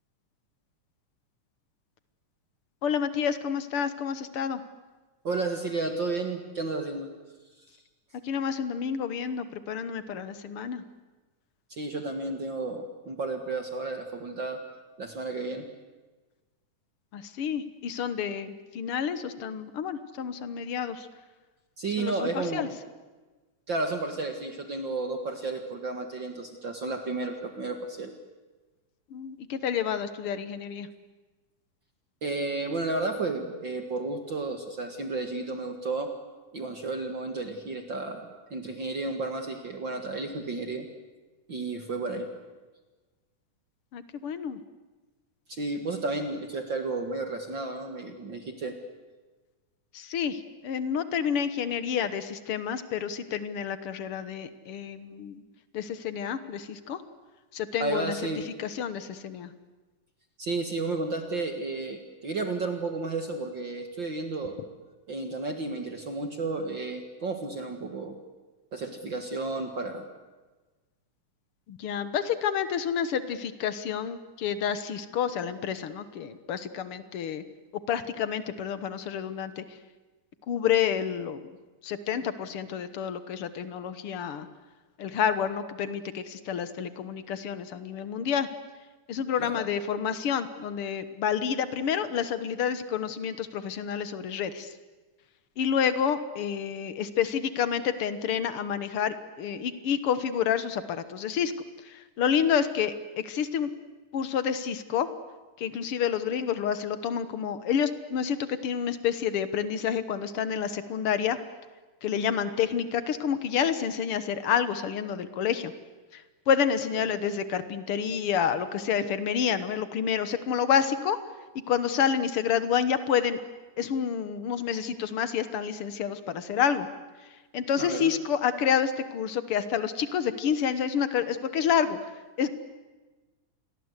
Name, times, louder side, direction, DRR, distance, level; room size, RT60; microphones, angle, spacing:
voice 1, 2.8-4.6 8.2-10.8 17.1-21.1 22.0-22.7 29.1-30.9 43.9-44.6 49.9-55.4 55.7-57.0 57.5-58.1 58.6-59.5 71.7-77.4 77.9-79.6 80.5-81.4 81.8-84.5 85.0-88.5 89.1-94.7 95.6-101.5 101.8-103.7 104.1-105.1 105.6-111.4 112.0-115.7 116.1-121.2 121.7-123.4 123.8-126.9 127.5-132.0 132.4-132.5, left 8 dB, 60° left, 12 dB, 1.7 m, -29 dB
voice 2, 5.2-7.1 11.7-14.6 15.0-15.7 21.8-22.7 23.7-28.1 32.2-36.1 36.5-40.9 41.5-42.3 45.5-48.8 57.8-58.4 60.4-64.6 65.1-68.2 68.7-70.1 89.4-89.5 127.8-128.1, right 3 dB, 40° right, 5 dB, 2.1 m, -32 dB
29.0 x 22.0 x 8.2 m, 1.2 s
omnidirectional pair, 3.7 m